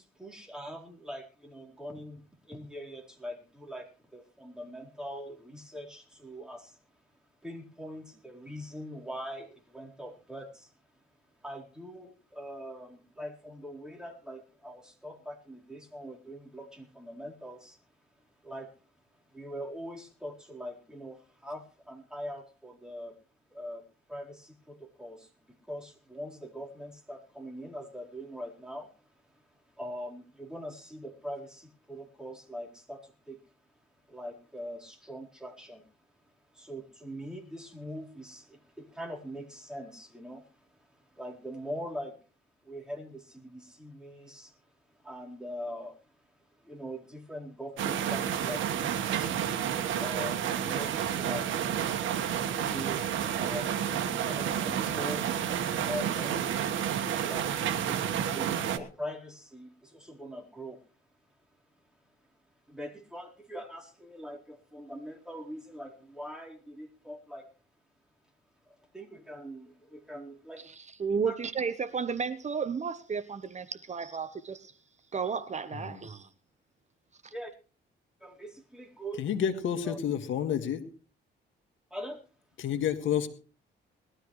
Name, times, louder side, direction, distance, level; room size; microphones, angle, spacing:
voice 1, 0.0-6.8 7.4-10.7 11.4-17.8 18.4-18.8 19.3-23.2 23.5-25.3 25.7-33.4 34.1-35.9 36.5-42.2 42.6-44.6 44.9-46.3 46.6-51.7 52.6-56.7 57.1-60.8 62.7-67.5 68.7-70.7 71.2-71.4 77.3-77.5 78.2-79.3 79.9-80.0 81.9-82.2, equal, 5° right, 4.2 m, -43 dB
sound 1, 47.8-58.8, right 9 dB, 75° right, 1.5 m, -30 dB
voice 2, 70.6-74.7 75.1-76.3 77.2-77.3, right 6 dB, 35° right, 1.0 m, -33 dB
voice 3, 79.2-80.8 82.6-83.3, left 8 dB, 75° left, 2.0 m, -30 dB
20.5 x 13.0 x 3.2 m
cardioid pair, 90°, 20 cm